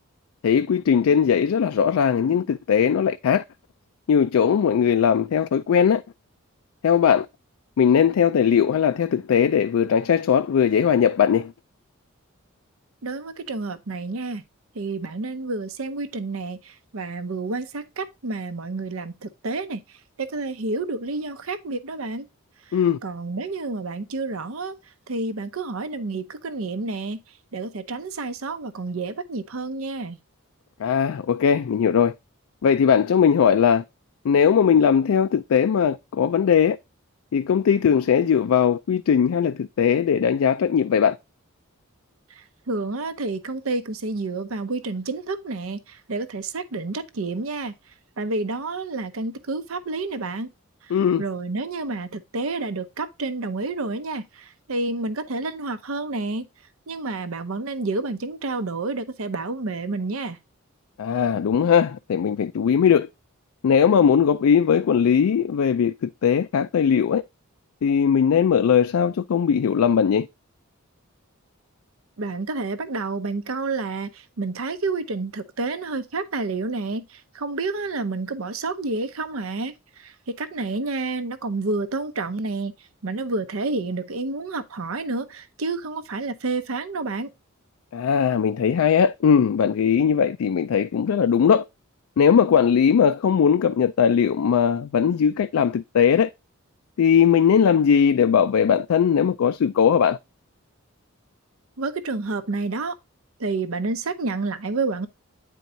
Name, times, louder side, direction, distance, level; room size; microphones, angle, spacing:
voice 1, 0.4-3.4 4.1-6.0 6.8-7.3 7.8-11.5 22.7-23.0 30.8-32.1 32.6-33.8 34.2-36.8 37.3-41.2 50.9-51.2 61.0-63.1 63.6-67.2 67.8-70.3 87.9-91.6 92.2-96.3 97.0-100.2, left 7 dB, 75° left, 0.3 m, -19 dB
voice 2, 13.0-14.4 14.7-19.8 20.2-22.3 23.0-24.8 25.1-27.2 27.5-30.2 42.3-47.7 48.2-50.5 50.8-56.5 56.9-60.4 72.2-82.7 83.0-87.3 101.8-103.0 103.4-105.1, right 3 dB, 75° right, 0.7 m, -29 dB
9.0 x 4.6 x 2.6 m
head